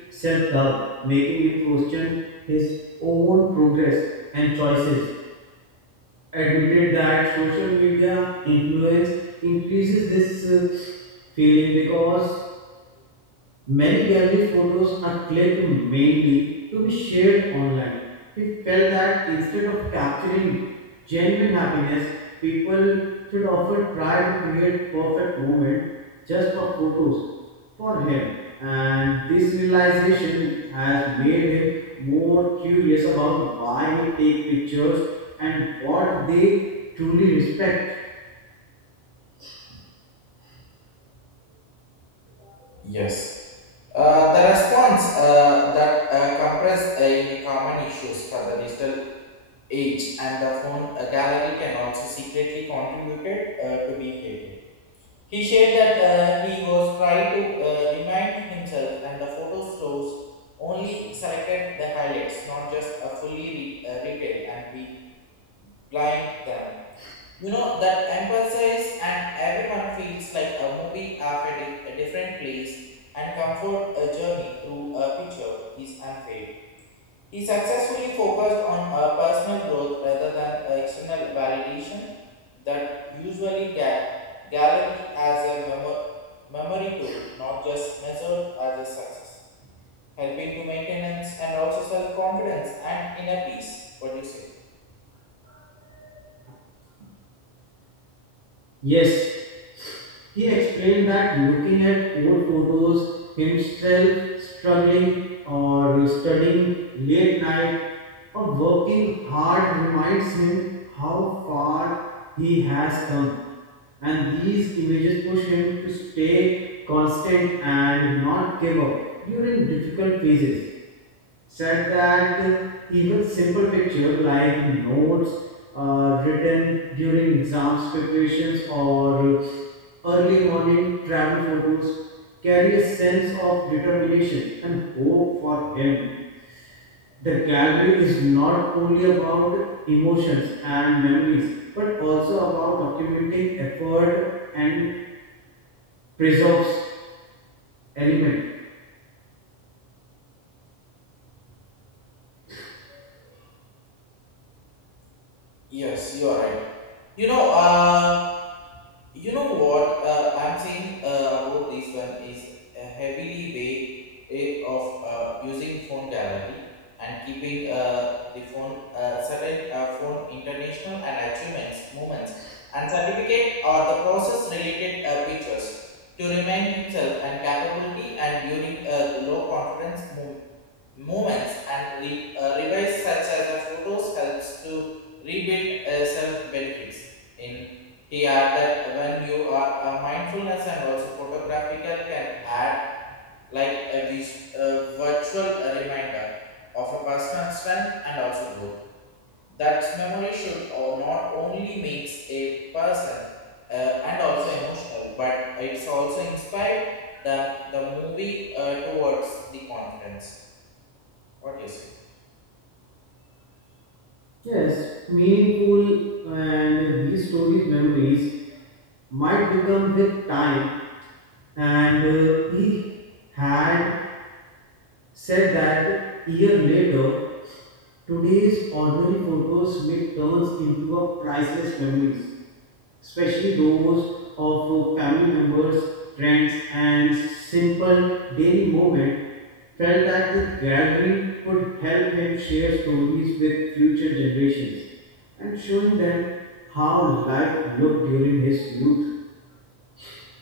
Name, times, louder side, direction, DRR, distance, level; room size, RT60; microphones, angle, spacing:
voice 1, 0.1-0.8 1.0-2.1 2.5-2.7 3.0-4.0 4.3-5.0 6.3-9.1 9.4-10.9 11.4-12.3 13.7-17.9 18.4-20.6 21.1-22.1 22.4-23.0 23.3-25.8 26.3-27.2 27.8-28.3 28.6-31.7 32.0-35.0 35.4-36.6 37.0-37.8 39.4-39.5 67.0-67.1 95.9-96.1 98.8-99.2 99.7-100.0 100.4-103.0 103.4-105.1 105.4-107.7 108.3-110.6 110.9-111.9 112.4-113.3 114.0-116.5 116.9-118.9 119.2-120.6 121.5-122.6 122.9-125.3 125.7-129.5 130.0-131.9 132.4-136.1 137.2-141.4 141.8-144.2 144.5-144.9 146.2-146.8 148.0-148.4 152.5-152.6 172.4-172.5 214.4-214.8 215.1-216.0 216.2-218.2 219.1-220.7 221.6-222.8 223.3-223.9 225.2-226.0 226.3-227.2 228.1-232.2 233.0-234.0 234.4-235.8 236.2-239.1 239.8-244.7 245.4-246.2 246.7-249.0 250.0-250.1, equal, 50° right, -10 dB, 0.6 m, -20 dB
voice 2, 42.8-43.3 43.9-49.1 49.7-54.5 55.3-60.1 60.6-64.9 65.9-66.7 67.4-72.7 73.1-76.5 77.3-82.1 82.7-84.1 84.4-86.1 86.5-89.1 90.2-94.4 155.7-156.6 157.2-158.3 159.1-162.4 162.7-163.9 164.3-166.6 167.0-172.3 172.7-175.7 176.2-180.3 181.0-184.9 185.2-187.0 187.4-187.7 188.1-192.9 193.5-196.3 196.7-198.7 199.6-203.2 203.7-206.9 207.2-210.3 211.4-211.9, left 2 dB, 70° left, -4 dB, 0.9 m, -24 dB
2.5 x 2.1 x 2.6 m, 1.4 s
omnidirectional pair, 1.4 m